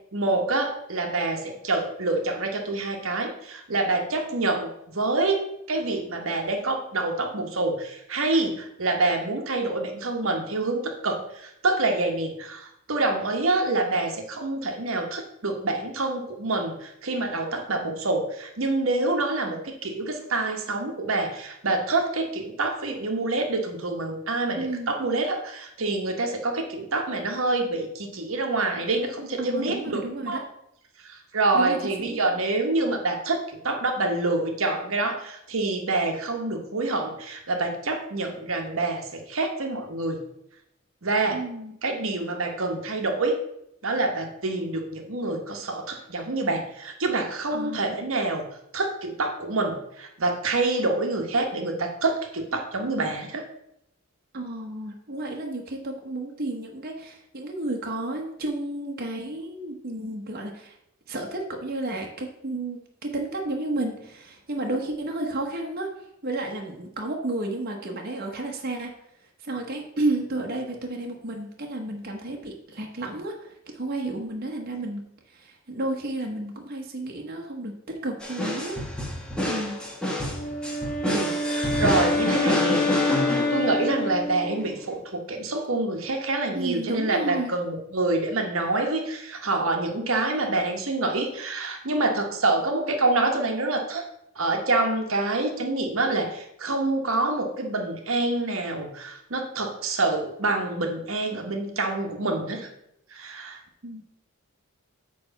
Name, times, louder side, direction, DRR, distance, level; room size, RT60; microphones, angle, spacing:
voice 1, 0.1-30.5 31.0-40.2 41.0-41.4 41.8-43.4 43.8-48.5 48.7-53.4 81.1-94.0 94.4-102.7 103.1-103.6, right 2 dB, 70° right, 4 dB, 1.2 m, -27 dB
voice 2, 24.6-24.9 29.4-30.4 31.5-32.4 41.3-41.8 47.5-47.9 54.3-60.8 61.1-65.9 66.2-68.9 69.4-75.0 75.3-77.7 78.0-79.1 79.5-79.8 86.5-87.5 103.8-104.0, right 2 dB, 45° right, 1 dB, 1.1 m, -32 dB
sound 1, 78.2-84.0, equal, 5° left, 1.3 m, -28 dB
Wind instrument woodwind instrument, 80.2-84.8, left 2 dB, 45° left, 1.2 m, -27 dB
8.9 x 3.4 x 6.8 m, 0.79 s
head